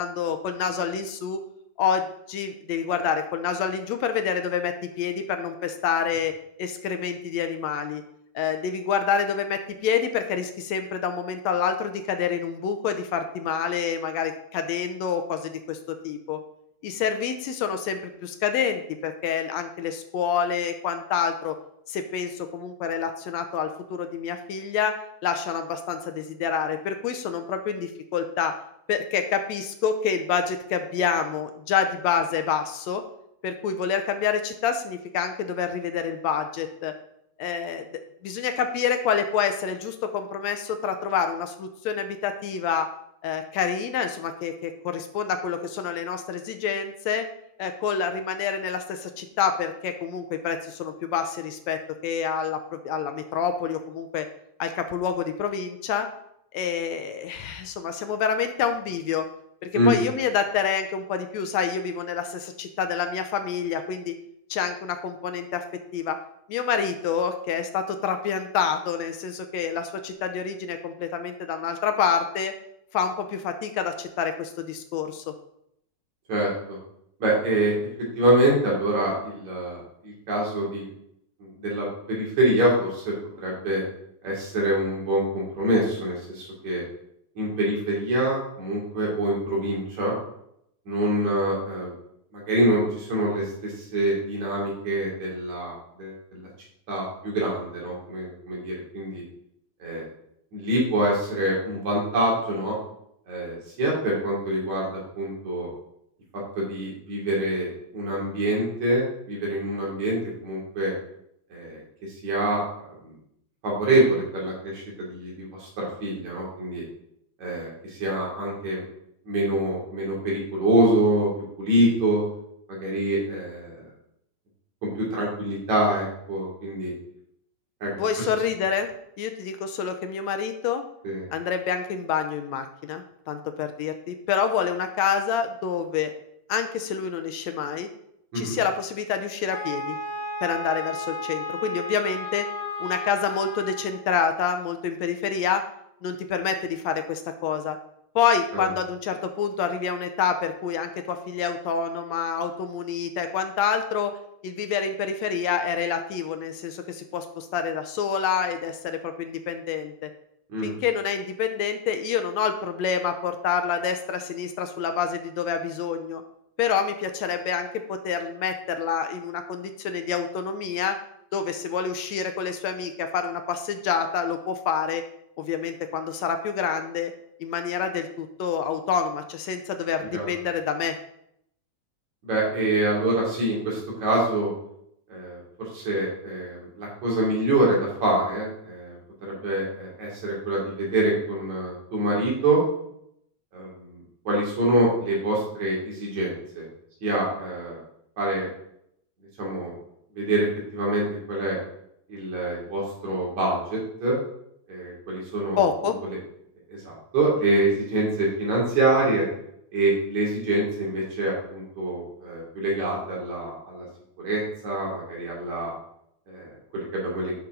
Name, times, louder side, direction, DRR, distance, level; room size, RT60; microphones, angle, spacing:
voice 1, 0.0-1.4 1.8-6.3 6.6-8.0 8.4-15.8 16.0-16.4 16.8-21.6 21.9-24.9 25.2-28.5 28.9-33.0 33.4-36.9 37.4-37.8 38.2-42.9 43.2-47.2 47.6-54.3 54.6-56.1 56.5-59.2 59.6-64.1 64.5-65.6 65.9-66.2 66.5-72.5 72.9-75.3 128.0-128.9 129.2-130.8 131.3-136.1 136.5-137.9 138.4-140.0 140.4-142.5 142.8-145.6 146.0-147.8 148.2-154.1 154.4-160.1 160.6-166.2 166.6-171.0 171.3-175.0 175.4-177.1 177.4-181.0 205.6-205.9, left 7 dB, 75° left, 8 dB, 1.9 m, -27 dB
voice 2, 59.7-60.0 76.3-76.5 77.2-77.8 78.2-80.9 81.4-83.8 84.2-86.8 87.4-90.1 90.9-91.9 92.3-96.5 96.9-99.3 99.8-100.1 100.5-102.8 103.3-105.7 106.6-107.7 107.9-110.9 111.5-111.8 112.2-112.6 113.0-113.1 113.6-116.8 117.4-118.8 119.3-121.3 121.6-122.2 122.7-123.9 124.8-126.9 127.8-127.9 128.2-128.3 131.0-131.3 138.3-138.6 148.5-148.7 160.5-160.8 180.1-180.3 182.2-184.5 185.1-192.6 193.5-196.7 197.0-197.8 198.2-198.5 199.4-199.8 200.2-200.5 200.7-201.6 202.1-204.2 204.7-205.9 206.7-209.3 209.7-213.8 214.2-215.7 216.3-217.3, right 1 dB, 75° right, -3 dB, 4.2 m, -25 dB
Wind instrument woodwind instrument, 139.5-144.0, left 2 dB, 15° left, 3.2 m, -33 dB
11.5 x 6.1 x 3.8 m, 0.74 s
omnidirectional pair, 3.3 m